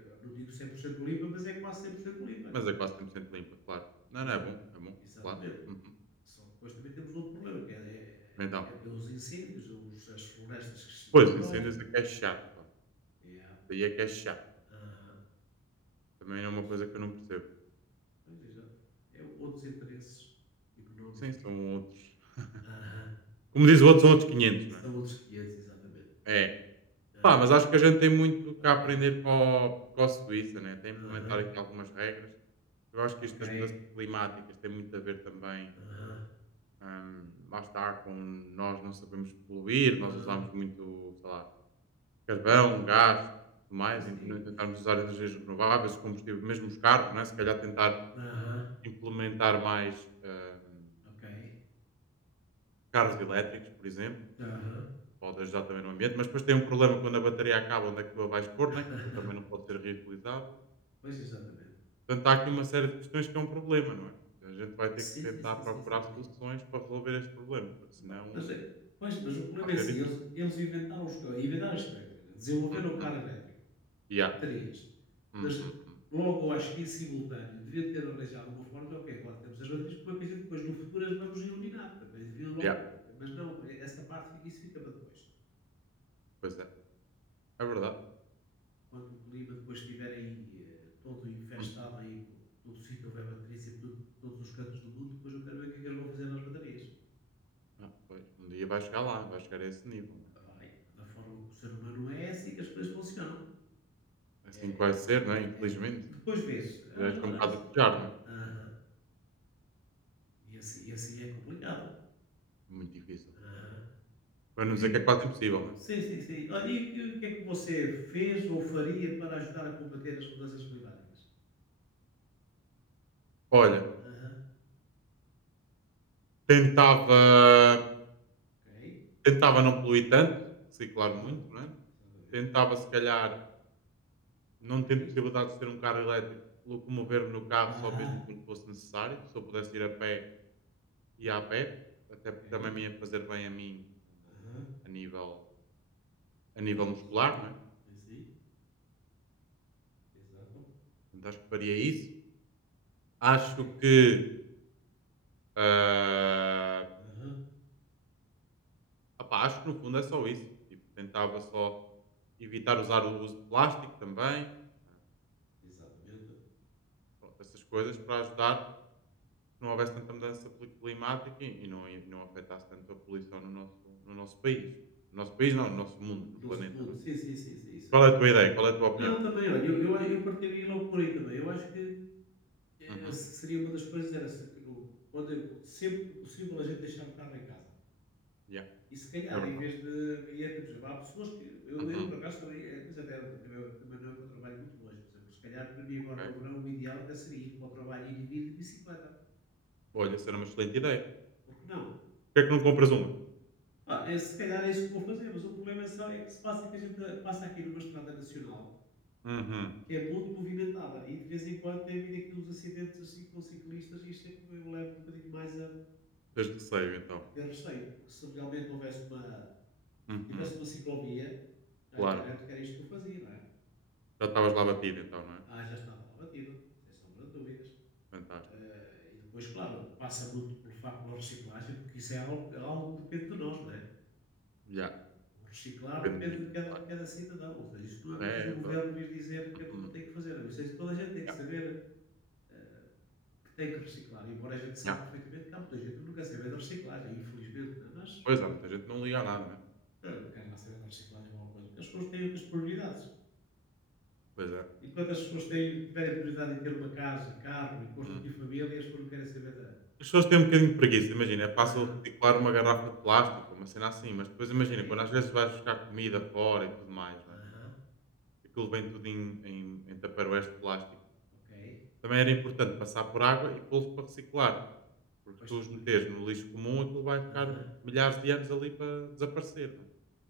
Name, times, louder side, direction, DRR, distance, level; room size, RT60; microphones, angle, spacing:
voice 1, 0.0-2.8 4.2-4.3 5.0-5.6 6.3-11.1 11.4-11.7 13.2-13.6 14.7-15.1 16.6-16.8 18.3-18.7 19.1-20.3 20.9-21.2 22.6-23.1 24.8-26.0 27.1-27.3 28.6-28.9 30.9-31.4 33.4-33.7 35.8-36.2 40.0-40.4 42.5-42.6 43.9-44.5 48.1-48.7 51.2-51.5 54.4-54.8 58.7-59.4 61.0-61.7 65.0-66.2 68.1-68.6 69.0-73.4 74.4-74.8 75.4-75.6 76.1-85.1 88.9-92.4 92.6-93.9 94.2-96.9 100.4-103.4 104.5-104.8 105.6-105.8 106.1-107.5 108.3-108.7 110.4-111.9 113.3-113.8 114.7-115.0 115.8-121.0 124.0-124.4 128.6-128.9 131.0-131.4 132.0-132.4 134.8-135.1 137.7-138.2 142.4-142.7 144.2-144.6 146.7-146.8 147.9-148.2 150.1-150.6 153.6-153.7 157.0-157.3 165.6-166.3 176.3-177.9 179.0-181.9 182.8-187.6 188.9-199.1 201.5-201.9 203.9-208.7 209.9-215.9 217.3-219.5 220.3-221.3 221.9-223.4 225.5-226.6 226.9-227.7 228.4-233.8 235.4-241.7 242.5-242.9 243.6-248.2 250.0-253.1 254.8-259.7 261.6-262.0 264.7-264.9 267.3-267.7 271.5-271.7 275.4-275.8 277.3-277.6, left 1 dB, 70° left, -2 dB, 1.9 m, -40 dB
voice 2, 2.5-2.9 3.1-3.8 4.1-4.9 5.2-5.4 8.4-8.6 11.1-12.4 13.7-14.4 16.2-17.4 21.2-21.8 22.4-22.5 23.5-24.8 26.3-26.5 27.2-29.7 30.0-32.3 32.9-33.7 34.0-34.3 34.6-35.7 36.8-41.4 42.3-43.2 43.7-47.9 49.0-49.9 50.2-50.9 52.9-53.4 53.8-54.1 55.2-58.8 59.2-59.4 59.7-60.6 62.1-64.1 64.4-64.9 65.2-67.7 68.0-68.4 74.1-74.3 75.3-75.5 82.6-82.7 86.4-86.6 87.6-87.9 98.1-100.2 104.6-106.0 107.0-107.5 107.8-108.1 112.7-113.2 114.6-115.2 115.4-115.7 123.5-123.8 126.5-127.8 129.2-130.3 130.8-131.7 132.3-133.3 134.6-136.2 136.7-138.2 138.7-140.2 141.2-141.7 142.5-143.8 144.9-145.4 146.6-147.5 151.2-151.9 153.2-154.2 155.6-156.8 159.3-160.4 161.0-161.7 162.4-163.7 164.0-164.5 167.7-168.6 169.6-170.4 170.8-172.8 173.1-173.7 174.1-174.7 175.1-176.7 177.9-179.1 182.9-183.2 188.5-188.6 189.3-189.5 191.9-192.1 196.2-196.3 199.9-201.0 202.4-203.1 209.2-209.7 216.4-217.2 220.1-220.4 222.0-222.2 224.2-225.4 228.1-228.4 234.7-234.9 236.0-236.4 238.2-238.7 239.7-239.9 244.8-244.9 248.3-249.6 254.4-254.6 258.1-258.2 260.0-261.9 262.2-262.8 263.0-267.4 268.6-270.8 272.0-273.8 274.3-274.5 275.5-279.8, right 5 dB, 80° right, 12 dB, 0.5 m, -28 dB
5.3 x 4.1 x 4.9 m, 0.76 s
head